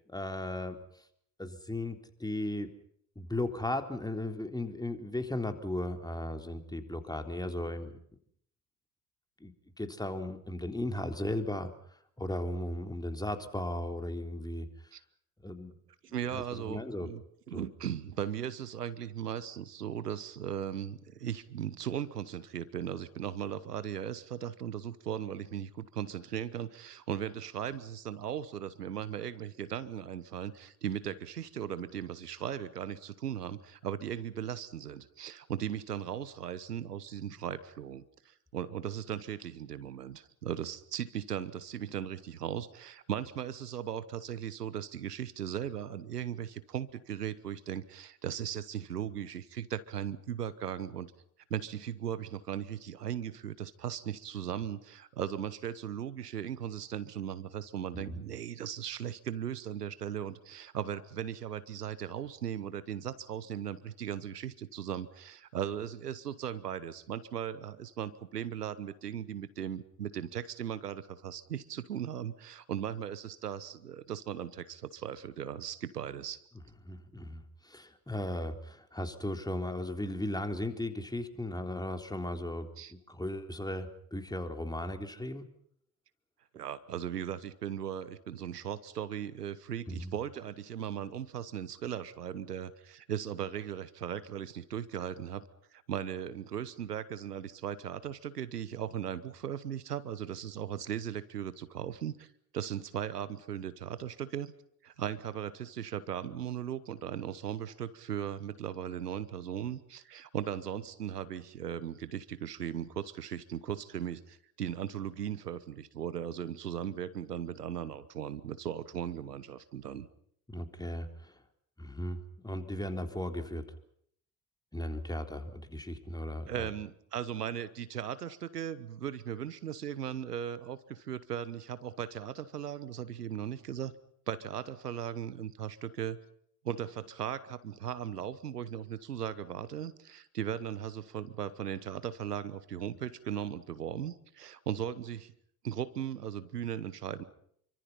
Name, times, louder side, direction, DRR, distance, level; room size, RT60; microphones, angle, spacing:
voice 1, 0.1-0.8 1.4-2.8 3.2-8.0 9.4-14.7 15.4-15.8 16.3-17.1 17.5-17.7 57.9-58.2 76.9-85.5 89.9-90.1 120.5-121.4 121.8-123.8 124.7-126.7, left 1 dB, 10° left, 6 dB, 3.8 m, -36 dB
voice 2, 16.0-17.2 17.5-51.1 51.5-76.4 82.8-82.9 86.5-102.3 102.5-104.5 104.8-120.1 126.5-133.9 134.3-136.2 136.6-145.3 145.6-147.2, right 9 dB, 90° right, 16 dB, 1.1 m, -38 dB
28.0 x 24.5 x 5.8 m, 0.67 s
hypercardioid pair, 55°, 46 cm